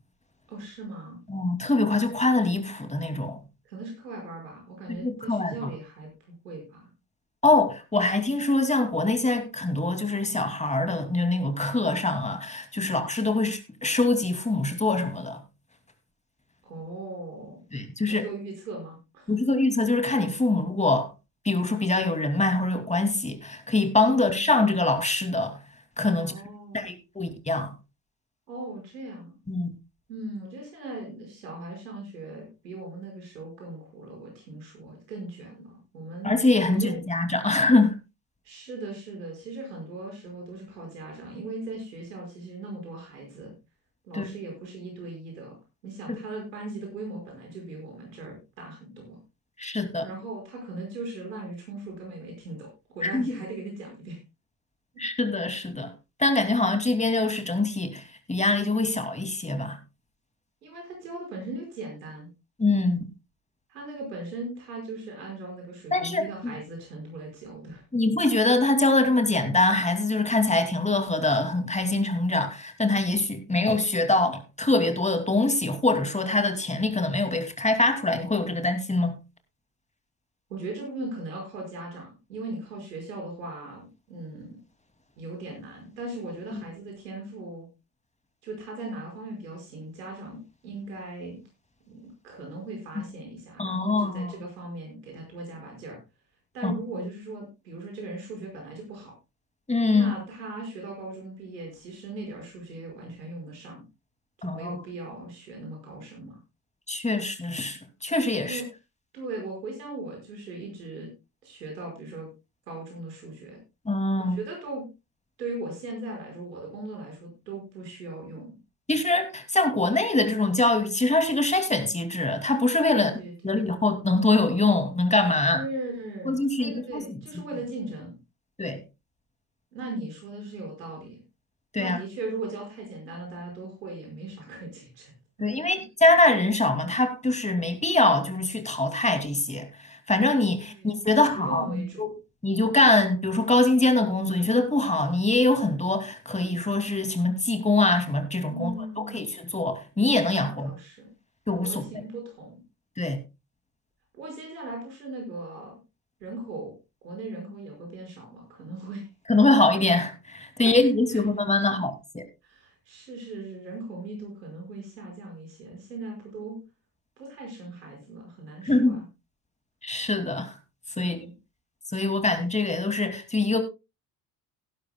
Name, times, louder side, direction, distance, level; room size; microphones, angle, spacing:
voice 1, 0.5-1.2 3.7-6.1 6.4-6.9 12.8-13.0 16.6-17.6 18.1-19.3 24.1-24.5 26.2-26.8 28.5-29.3 30.1-36.4 36.7-37.0 38.4-43.5 44.0-45.5 45.8-49.2 50.0-52.7 53.0-54.2 60.6-62.3 63.7-67.8 80.5-84.6 85.2-87.7 88.4-91.4 91.9-96.0 96.5-99.1 99.9-103.8 104.4-106.4 108.4-108.7 109.1-111.1 111.4-112.3 112.7-113.6 114.3-114.9 115.4-118.6 122.9-123.6 125.5-128.2 129.7-131.2 131.8-135.1 140.6-142.1 148.5-149.3 150.4-151.1 151.6-152.6 154.1-155.8 156.2-156.7 157.0-159.1 161.1-161.2 162.5-166.6 167.2-169.1 171.0-171.3, right 2 dB, 85° right, 5.4 m, -38 dB
voice 2, 1.3-3.4 4.9-5.7 7.4-15.4 17.7-18.2 19.3-21.1 21.4-25.6 26.0-26.3 26.7-27.7 29.5-29.7 36.2-38.0 44.1-44.3 46.1-46.2 49.6-50.1 53.0-53.4 55.0-55.9 56.2-58.0 58.3-59.8 62.6-63.0 65.9-66.5 67.9-79.2 86.5-86.6 93.6-94.3 96.6-96.7 99.7-100.1 104.4-104.8 106.9-108.6 113.9-114.4 118.9-123.1 123.4-125.6 126.3-127.0 128.6-128.8 131.7-132.0 135.4-142.1 142.4-148.7 149.1-150.7 151.5-151.8 153.0-153.2 159.3-162.2 168.6-169.0 169.8-170.6 171.0-171.2 171.9-173.6, left 2 dB, 15° left, 2.4 m, -24 dB
17.5 x 11.5 x 2.2 m
hypercardioid pair, 60°, 49 cm